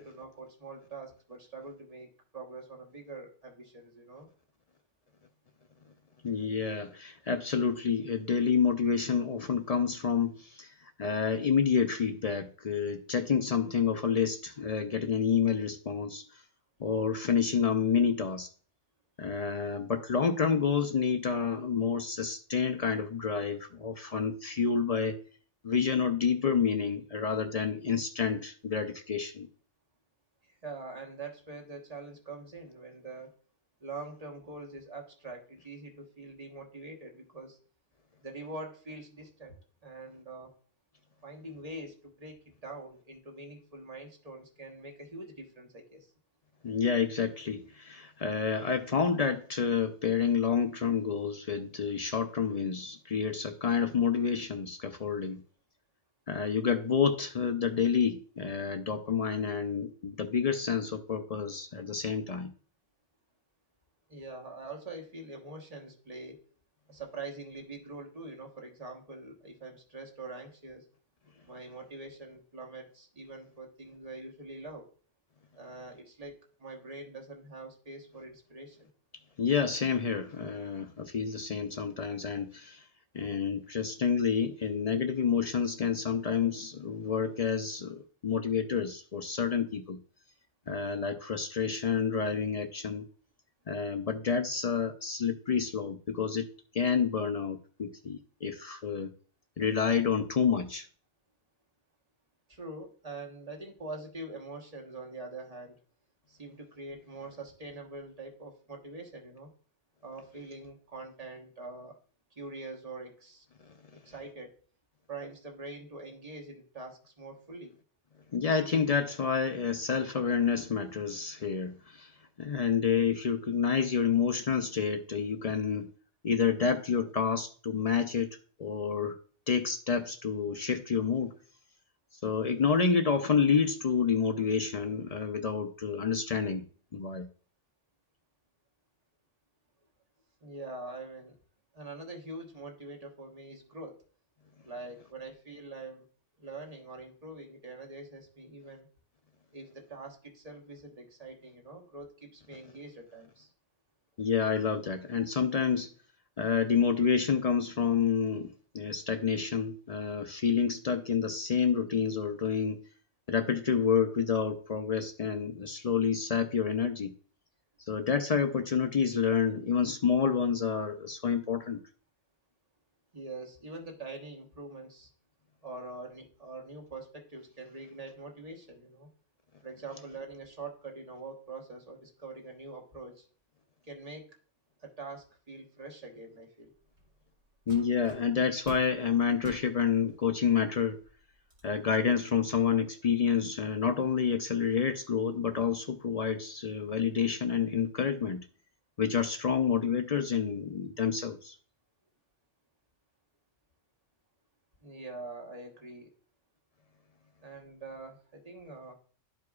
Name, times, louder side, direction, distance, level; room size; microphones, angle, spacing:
voice 1, 0.0-2.1 2.3-4.3 30.5-33.3 33.8-37.6 38.2-39.6 39.8-40.5 41.2-46.1 64.1-66.4 66.9-70.8 71.4-74.9 75.5-78.9 102.5-105.8 106.3-109.5 110.0-112.0 112.3-113.4 114.0-114.5 115.1-117.7 140.4-141.4 141.7-144.0 144.6-146.0 146.4-148.9 149.5-153.5 173.1-175.1 175.6-179.1 179.6-183.2 183.8-184.3 184.8-186.7 204.8-206.1 207.4-208.9, right 3 dB, 35° right, 1.4 m, -44 dB
voice 2, 6.2-16.3 16.8-18.5 19.2-25.2 25.6-29.5 46.6-55.4 56.3-62.5 79.4-82.8 83.1-90.0 90.7-93.1 93.7-96.5 96.7-99.1 99.6-100.9 113.7-113.8 118.3-122.1 122.4-125.9 126.2-129.2 129.5-131.3 132.2-136.6 136.9-137.3 154.2-155.9 156.4-162.8 163.3-167.1 167.9-171.8 187.7-191.0 191.6-198.4 199.0-201.6, left 6 dB, 50° left, 0.4 m, -29 dB
sound 1, 187.0-187.2 187.7-188.9 189.4-189.7 190.4-190.5 191.0-191.7, right 3 dB, 75° right, 2.4 m, -48 dB
12.0 x 4.7 x 2.4 m
omnidirectional pair, 1.2 m